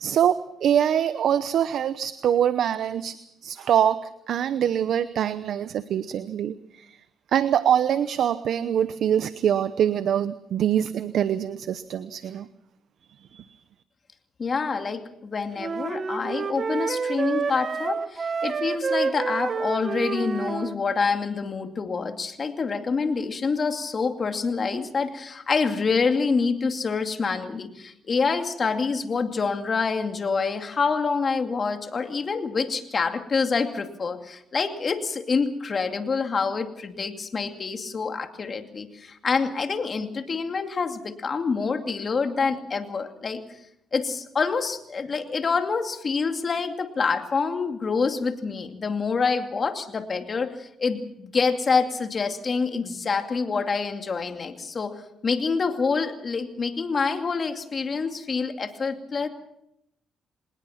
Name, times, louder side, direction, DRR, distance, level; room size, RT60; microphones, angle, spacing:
voice 1, 0.0-3.2 3.4-7.0 7.3-12.5 13.3-13.6, right 9 dB, 70° right, 13 dB, 0.8 m, -24 dB
voice 2, 14.4-43.4 43.9-54.9 55.2-59.3, left 4 dB, 40° left, 6 dB, 2.5 m, -26 dB
sound 1, 15.6-20.8, right 5 dB, 45° right, 1.3 m, -28 dB
25.5 x 20.0 x 5.8 m, 0.79 s
cardioid pair, 90°, 0 cm